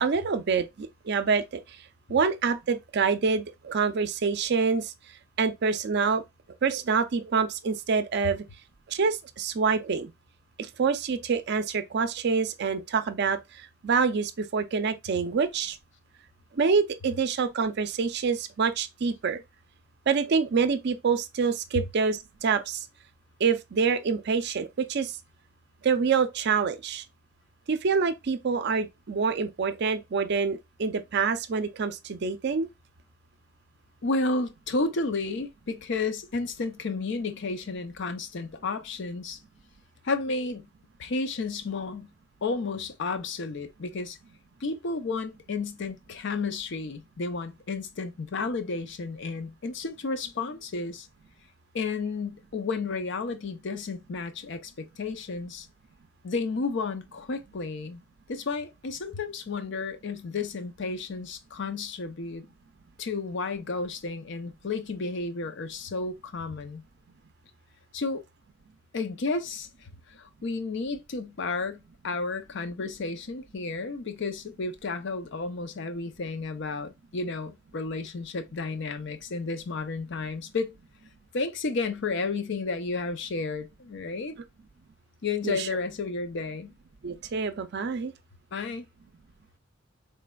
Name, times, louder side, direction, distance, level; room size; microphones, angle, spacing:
voice 1, 0.0-1.4 2.1-4.9 5.4-6.2 6.6-8.4 8.9-10.1 10.8-13.4 13.8-15.8 16.6-19.4 20.1-22.8 23.4-25.1 25.8-27.0 27.7-32.7 85.4-85.7 87.0-88.1, right 5 dB, 55° right, 0.5 m, -26 dB
voice 2, 34.0-39.4 40.0-40.7 41.0-42.1 42.4-44.2 44.6-51.1 51.7-55.7 56.2-58.0 58.3-62.5 63.0-66.8 67.9-68.2 68.9-80.7 81.3-84.3 85.2-86.7 88.5-88.9, left 3 dB, 60° left, 0.6 m, -32 dB
4.1 x 3.3 x 2.2 m
head